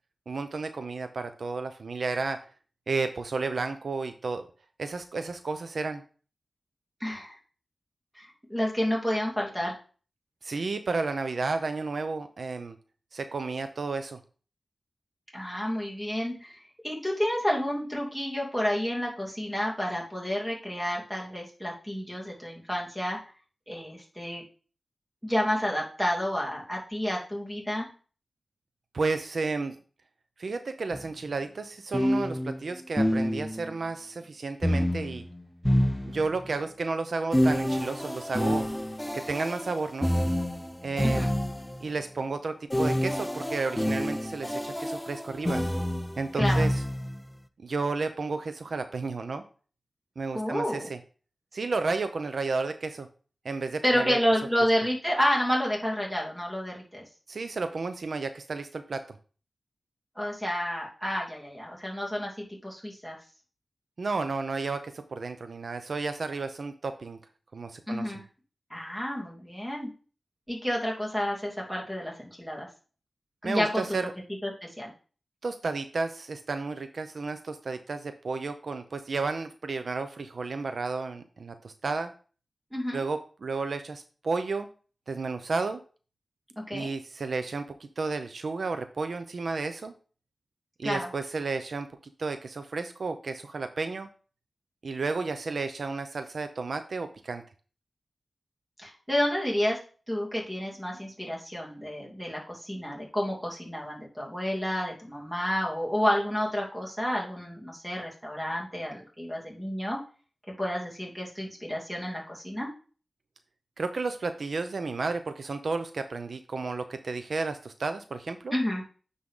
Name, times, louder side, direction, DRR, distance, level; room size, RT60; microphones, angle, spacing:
voice 1, 0.3-2.5 2.9-4.4 4.8-6.0 10.4-12.8 13.1-14.2 28.9-29.8 30.4-35.3 36.1-38.7 39.1-40.1 40.8-41.3 41.8-45.6 46.2-46.8 47.6-49.4 50.2-51.0 51.5-53.1 53.4-54.2 57.3-59.2 64.0-67.2 67.5-68.1 73.4-74.1 75.4-82.1 82.9-84.7 85.1-85.8 86.7-89.9 90.8-91.9 92.2-94.1 94.8-97.4 113.8-118.5, right 4 dB, 70° right, 9 dB, 0.5 m, -32 dB
voice 2, 7.0-7.4 8.2-9.7 15.3-23.2 23.7-24.4 25.2-27.9 41.0-41.3 46.4-46.7 50.3-50.9 53.8-57.0 60.2-63.2 67.9-68.2 68.7-69.9 70.5-72.7 73.4-73.9 74.4-74.9 82.7-83.0 86.7-86.9 90.8-91.1 98.8-99.8 100.1-110.0 110.6-112.7 118.5-118.8, equal, 10° right, -2 dB, 2.7 m, -30 dB
sound 1, 30.9-31.1 31.9-33.7 34.6-36.5 37.3-41.8 42.7-47.2, equal, 10° left, 0.4 m, -28 dB
9.6 x 3.7 x 3.7 m, 0.39 s
wide cardioid pair, 75°, 0 cm